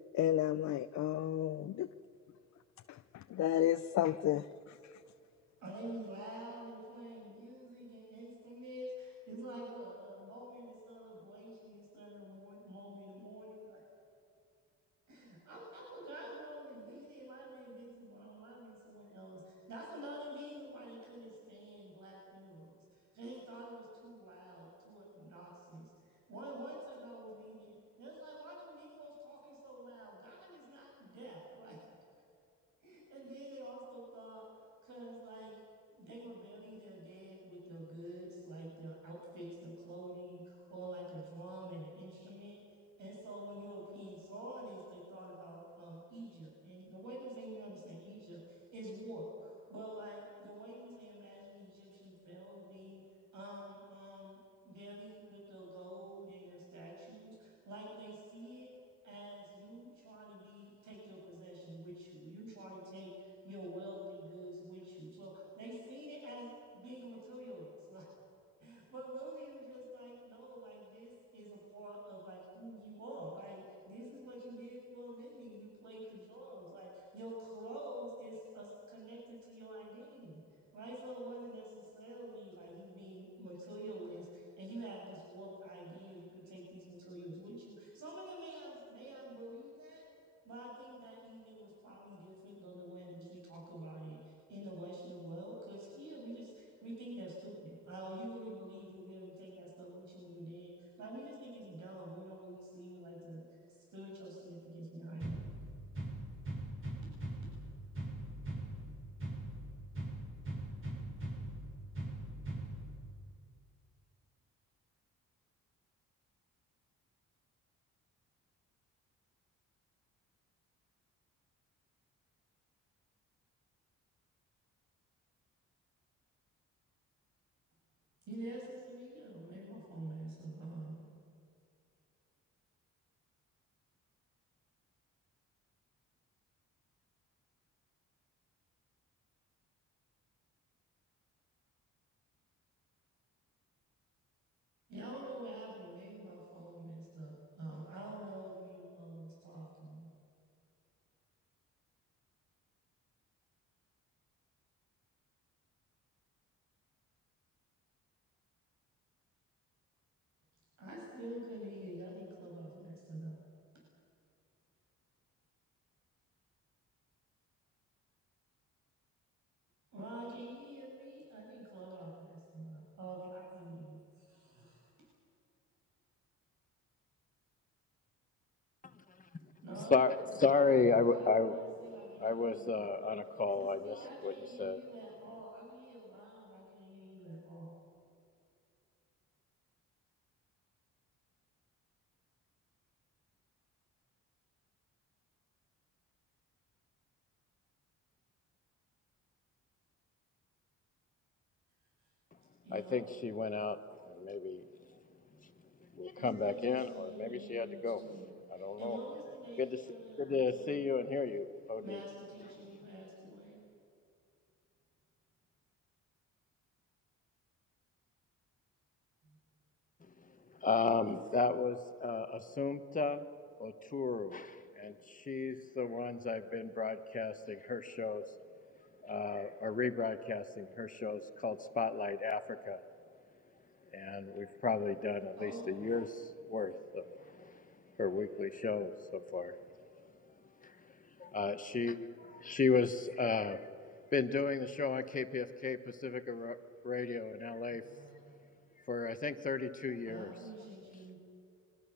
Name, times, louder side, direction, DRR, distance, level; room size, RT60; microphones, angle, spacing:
voice 1, 0.1-1.9 2.9-5.0, left 12 dB, 65° left, 11 dB, 0.6 m, -33 dB
voice 2, 5.6-13.8 15.1-31.8 32.8-34.5 34.8-35.6 35.9-42.6 43.0-53.0 53.3-54.4 54.6-58.7 59.0-68.0 68.6-90.1 90.4-105.4 128.3-131.1 144.9-150.1 160.8-163.4 169.9-174.9 179.6-183.2 183.5-187.8 202.0-202.1 202.6-203.0 205.3-205.5 206.2-210.9 211.7-213.6 219.2-219.4 235.4-235.7 247.7-248.4 250.0-251.2, right 1 dB, 70° right, -3 dB, 7.2 m, -48 dB
sound 1, 105.2-113.2, right 1 dB, 45° right, 7.7 m, -42 dB
voice 3, 179.9-181.5 182.2-184.8 202.7-203.8 204.1-204.6 205.9-208.0 208.5-209.0 209.6-209.8 210.2-212.0 220.2-223.2 223.6-228.2 229.0-232.8 233.9-237.7 238.0-239.6 240.6-243.7 244.1-246.6 246.8-247.8 248.9-250.3, left 4 dB, 25° left, 10 dB, 1.2 m, -34 dB
26.5 x 24.5 x 7.1 m, 2.5 s
cardioid pair, 90°, 30 cm